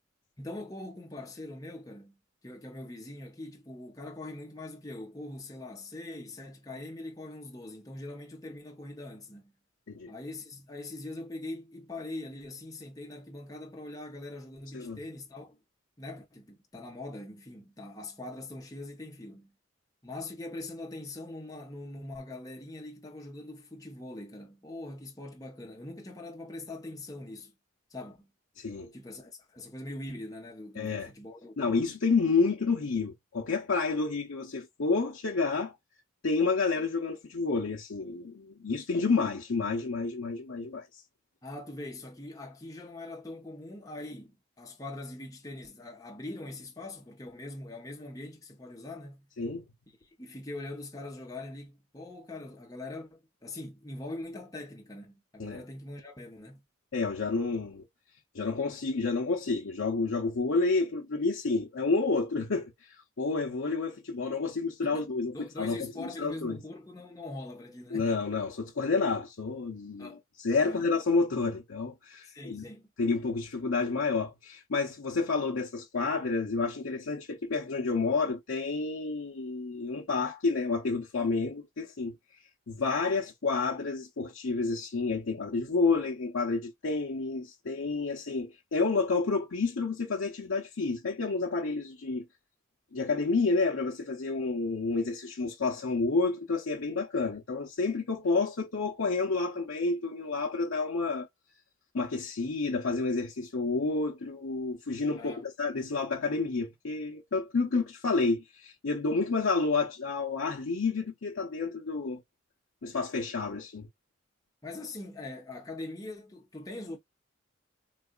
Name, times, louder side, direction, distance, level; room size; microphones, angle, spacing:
voice 1, 0.4-2.2 2.4-9.5 10.1-15.6 16.0-19.5 20.0-27.5 27.9-28.3 28.9-31.8 41.4-49.3 50.0-56.6 64.8-68.1 70.0-70.2 70.6-70.9 72.2-72.9 105.2-105.4 114.6-117.0, left 2 dB, 15° left, 0.9 m, -42 dB
voice 2, 28.6-28.9 30.8-31.1 31.6-35.7 36.2-40.9 49.4-49.6 55.4-55.6 56.9-57.9 58.3-62.7 63.2-66.6 67.9-70.1 70.4-72.6 73.0-82.1 82.7-92.2 92.9-101.3 101.9-112.2 112.8-113.9, left 4 dB, 80° left, 0.7 m, -30 dB
4.0 x 2.4 x 2.3 m
head